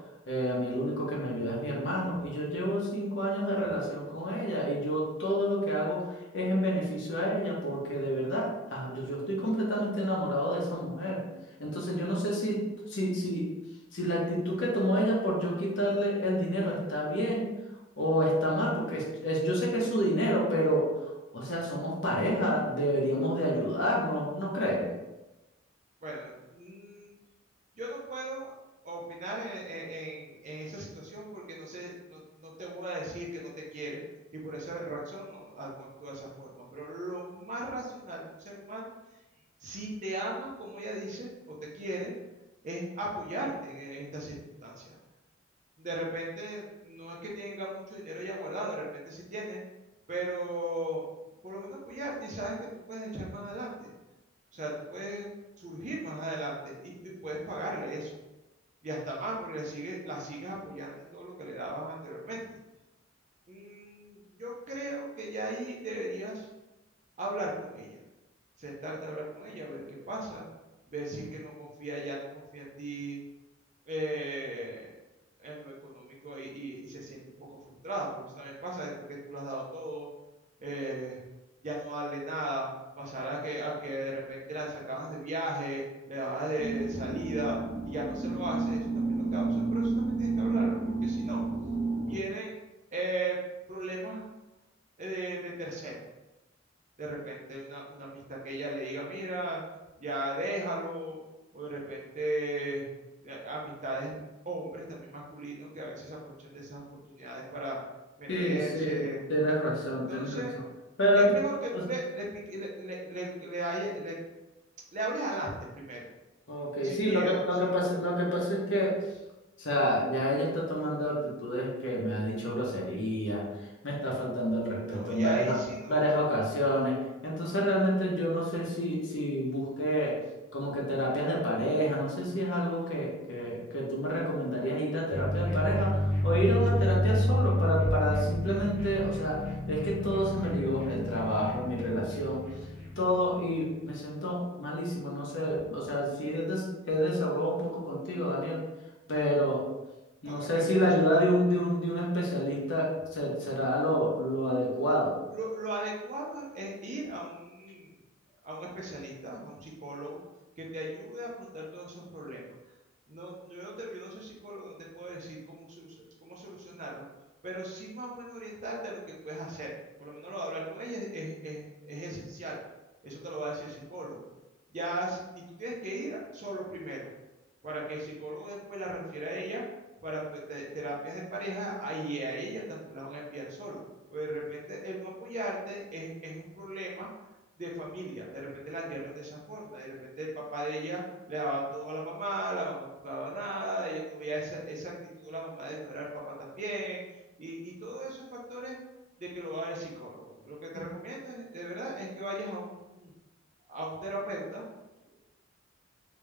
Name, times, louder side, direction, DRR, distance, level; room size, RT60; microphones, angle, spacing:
voice 1, 0.3-11.2 11.6-12.6 12.9-13.4 13.9-17.5 18.0-20.9 21.3-24.9 108.3-109.0 109.3-110.4 111.0-111.3 111.7-111.9 116.5-118.9 119.6-123.4 123.8-125.6 125.9-127.0 127.2-130.2 130.5-142.4 143.0-148.6 149.1-149.6 150.2-155.2, equal, 70° left, -3 dB, 1.1 m, -29 dB
voice 2, 26.0-27.1 27.8-28.5 28.8-34.0 34.3-38.9 39.6-41.3 41.7-42.1 42.6-45.0 45.8-49.6 50.1-51.1 51.4-53.9 54.5-55.3 55.6-58.1 58.8-62.6 63.5-66.5 67.2-68.0 68.6-70.5 70.9-73.2 73.9-74.9 75.4-80.1 80.6-81.2 81.6-82.7 83.0-87.6 87.8-91.4 92.0-92.5 92.9-93.4 93.7-94.3 95.0-96.0 97.0-99.6 100.0-101.2 101.5-102.9 103.2-107.8 108.2-109.2 109.9-110.6 111.2-114.2 114.9-116.1 116.8-117.9 124.9-126.3 150.2-150.7 155.3-158.0 158.4-160.2 160.6-162.5 163.1-165.9 166.2-167.0 167.4-169.7 170.0-172.6 173.0-174.3 174.7-177.1 177.6-179.6 180.0-183.8 184.1-187.1 187.6-191.0 191.3-197.0 197.4-198.8 199.2-203.1 203.7-204.6, right 1 dB, 40° right, -2 dB, 0.8 m, -37 dB
sound 1, 86.6-92.2, right 3 dB, 25° right, 1.2 m, -31 dB
sound 2, 135.1-143.4, left 1 dB, 10° right, 0.8 m, -30 dB
3.4 x 2.9 x 3.3 m, 1.0 s
head